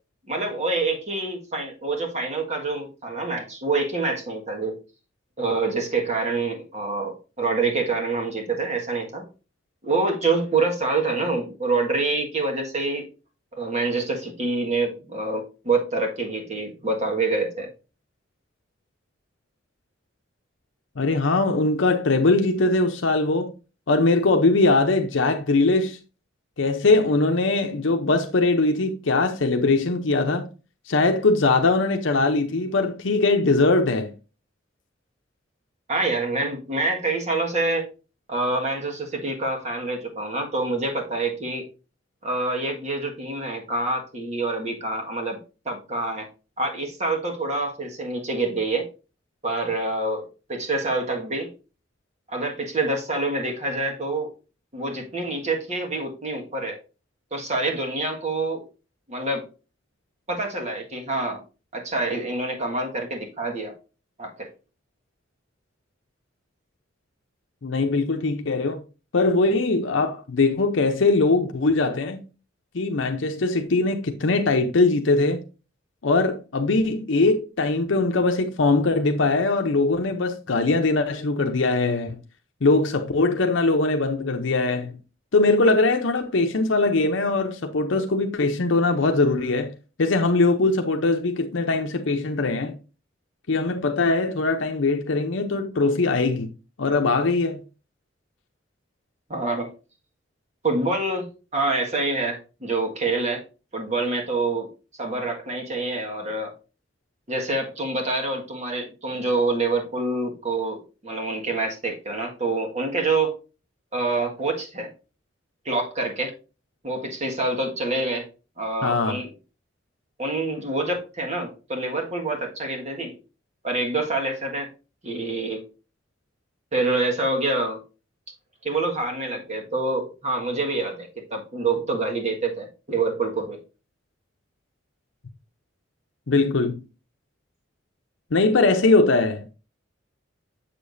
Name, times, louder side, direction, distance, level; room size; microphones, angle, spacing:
voice 1, 0.3-4.8 5.4-9.2 9.8-13.1 13.5-17.7 35.9-37.9 38.3-41.6 42.2-45.4 45.6-46.3 46.6-48.9 49.4-51.5 52.3-54.3 54.7-56.8 57.3-58.6 59.1-59.4 60.3-61.4 61.7-63.7 64.2-64.5 99.3-99.7 100.6-103.4 103.7-104.7 105.0-106.5 107.3-113.3 113.9-114.9 115.6-116.3 116.8-118.3 118.6-119.3 120.2-123.1 123.6-124.7 125.0-125.6 126.7-127.8 128.6-133.6, right 3 dB, 35° right, 1.7 m, -26 dB
voice 2, 21.0-23.5 23.9-26.0 26.6-30.5 30.9-34.1 67.6-68.8 69.1-72.2 72.7-75.4 76.0-82.2 82.6-85.0 85.3-89.7 90.0-92.8 93.5-96.5 96.8-97.6 118.8-119.2 136.3-136.8 138.3-139.5, left 3 dB, 75° left, 0.7 m, -21 dB
7.5 x 6.7 x 2.6 m
head